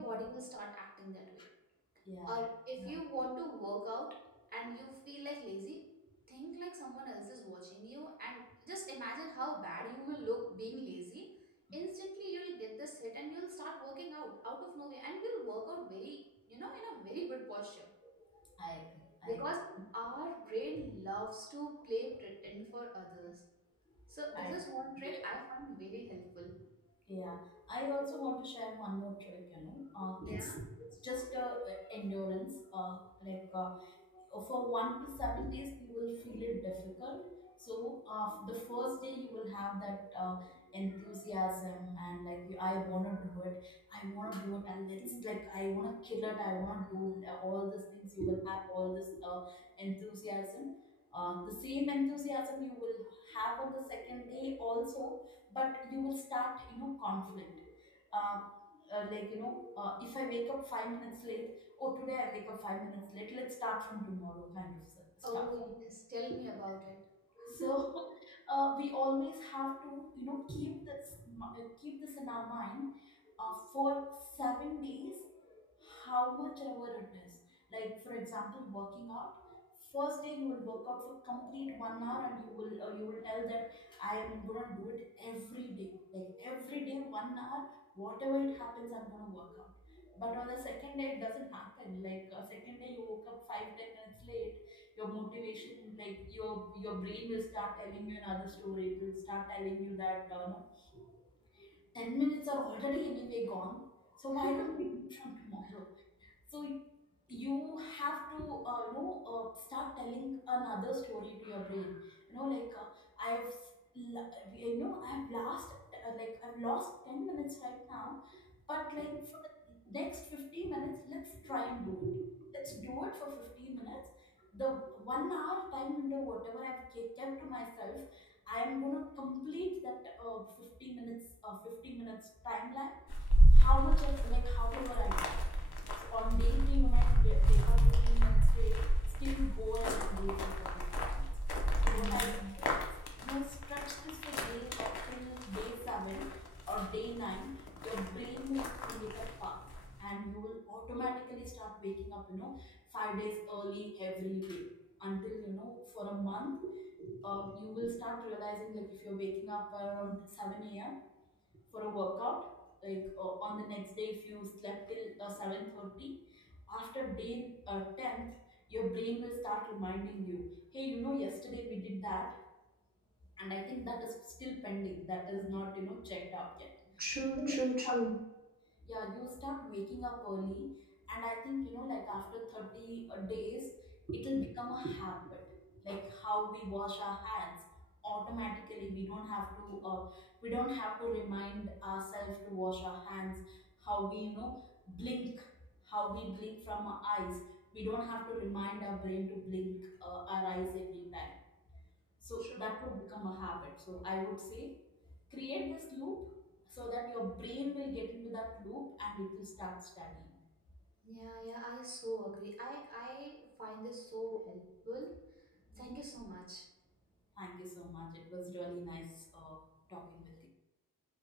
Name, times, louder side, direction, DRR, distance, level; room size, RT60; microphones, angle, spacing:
voice 1, 0.0-1.4 2.3-4.1 4.5-5.8 6.3-11.2 11.7-16.2 16.5-17.9 19.2-19.6 19.9-23.4 24.1-26.6 30.2-30.7 35.4-35.5 44.2-44.3 45.0-45.1 48.2-48.3 65.2-67.0 67.5-67.7 68.0-68.1 70.5-70.6 79.4-79.6 82.1-82.3 97.9-98.0 100.9-101.0 104.3-104.7 105.6-105.8 121.4-121.5 122.0-122.8 141.9-142.5 147.9-148.0 156.6-156.7 157.0-157.2 163.5-163.6 177.0-178.1 184.1-184.3 184.8-184.9 185.2-185.8 202.4-202.7 211.0-215.1 215.8-216.7, right 1 dB, 25° right, -3 dB, 0.8 m, -42 dB
voice 2, 2.1-2.4 2.8-2.9 11.7-11.8 18.6-19.4 20.7-20.8 24.4-24.5 25.0-25.3 27.1-50.8 51.1-58.5 58.9-65.5 67.4-68.0 68.3-71.0 71.3-77.4 77.7-79.4 79.9-100.9 101.6-101.7 101.9-103.8 104.2-105.9 106.2-106.8 107.3-113.6 113.9-118.4 118.7-122.0 122.5-124.1 124.5-133.0 133.5-135.4 136.0-138.9 139.1-141.3 141.8-142.6 143.2-146.3 146.7-149.7 150.0-154.7 155.0-156.6 157.2-161.0 161.7-162.5 162.8-168.4 168.7-172.4 173.4-176.7 177.4-177.5 177.8-178.0 178.9-180.7 181.1-183.7 184.1-185.4 185.8-187.6 188.0-194.6 194.9-195.5 195.9-197.4 197.7-201.3 202.3-204.7 205.3-206.2 206.7-210.3 214.3-214.4 215.7-215.9 217.4-219.6 219.9-220.5, left 1 dB, 15° left, 1 dB, 0.4 m, -41 dB
sound 1, 133.1-150.0, right 1 dB, 75° left, 0.5 m, -29 dB
2.7 x 2.0 x 2.4 m, 1.0 s
wide cardioid pair, 60°, 38 cm